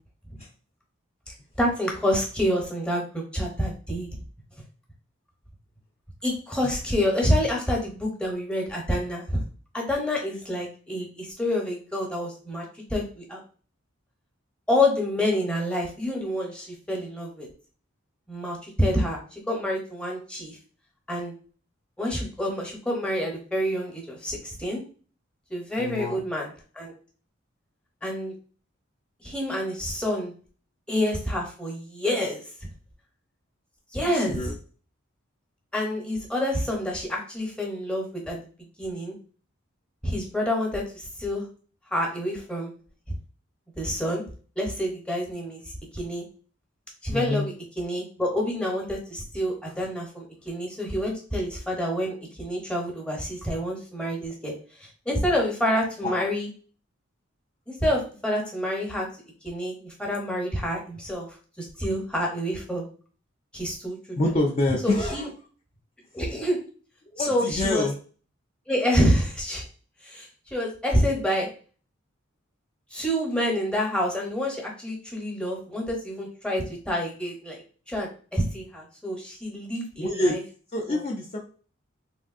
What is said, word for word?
That thing caused chaos in that group chat that day. It caused chaos, especially after the book that we read, Adana. Adana is like a, a story of a girl that was maltreated with uh, all the men in her life, even the ones she fell in love with, maltreated her. She got married to one chief, and when she got, she got married at a very young age of sixteen to a very, very old Wow. man. And and him and his son asked her for years. Yes. True. And his other son that she actually fell in love with at the beginning, his brother wanted to steal her away from the son. Let's say the guy's name is Ikene. She fell in love with Ikene, but Obina wanted to steal Adana from Ikene. So he went to tell his father when Ikene traveled overseas that he wants to marry this girl. Instead of the father to marry, instead of the father to marry her to Ikene, the father married her himself to steal her away from his two Both children. of them. So he What so the she was hell? yeah, she was essayed by two men in that house, and the one she actually truly loved wanted to even try it with her again, like try and essay her. So she lived a Wait. life So of even the sec-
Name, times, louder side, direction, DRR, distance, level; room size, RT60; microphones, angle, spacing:
voice 1, 1.6-4.1 6.2-9.4 9.7-12.6 12.9-13.4 14.7-17.5 18.3-19.2 19.5-20.6 21.1-21.3 22.0-24.8 25.5-27.0 28.0-28.3 29.2-30.3 30.9-32.4 33.9-34.5 35.7-38.4 38.8-39.2 40.0-41.4 41.9-42.7 43.8-44.2 44.6-45.6 45.9-46.2 47.0-54.5 54.8-56.5 57.7-59.1 59.4-61.3 61.6-62.9 63.5-64.2 64.8-65.3 66.1-66.6 67.3-67.9 68.7-69.6 70.0-71.5 72.9-77.6 77.9-80.4 80.9-81.0, left 1 dB, 5° left, -2 dB, 0.7 m, -27 dB
voice 2, 25.8-26.2 34.0-34.5 47.1-47.5 56.0-56.3 64.2-65.3 67.1-67.9 80.0-80.4 80.7-81.4, left 2 dB, 30° left, -2 dB, 0.4 m, -27 dB
3.3 x 2.6 x 2.4 m, 0.39 s
head